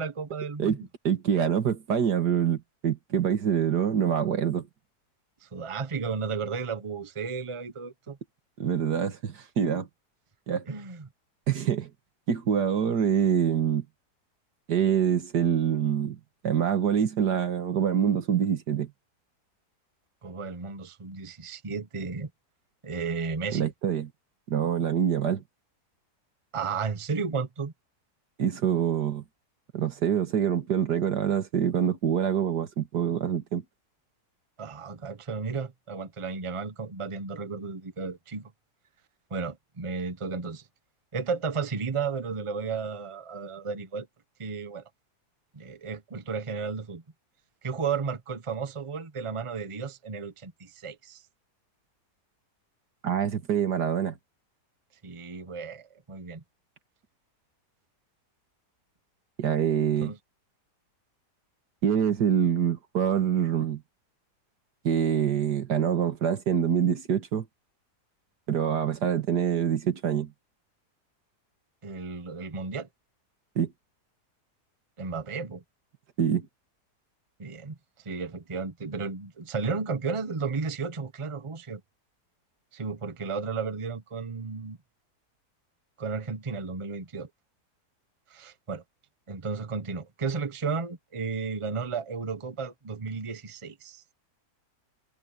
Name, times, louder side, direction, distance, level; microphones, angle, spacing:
voice 1, 0.0-0.8 5.4-8.2 10.7-11.1 20.2-22.3 22.8-23.7 26.5-27.7 34.6-38.5 39.3-40.6 41.1-44.1 44.4-44.9 45.5-47.0 47.6-51.2 55.0-56.4 60.0-60.2 71.8-72.9 75.0-75.6 77.4-77.8 78.0-81.8 82.7-84.8 86.0-87.3 88.3-88.8 89.3-94.0, right 5 dB, 25° right, 0.9 m, -33 dB
voice 2, 0.6-4.7 8.6-9.9 10.5-10.6 11.5-11.9 12.3-13.9 14.7-16.2 16.4-18.9 23.5-24.1 24.5-25.4 28.4-29.2 29.7-33.6 53.0-54.1 59.4-60.1 61.8-63.8 64.8-67.5 68.5-70.3 73.6-73.7 76.2-76.5, right 8 dB, 85° right, 2.2 m, -25 dB
omnidirectional pair, 1.7 m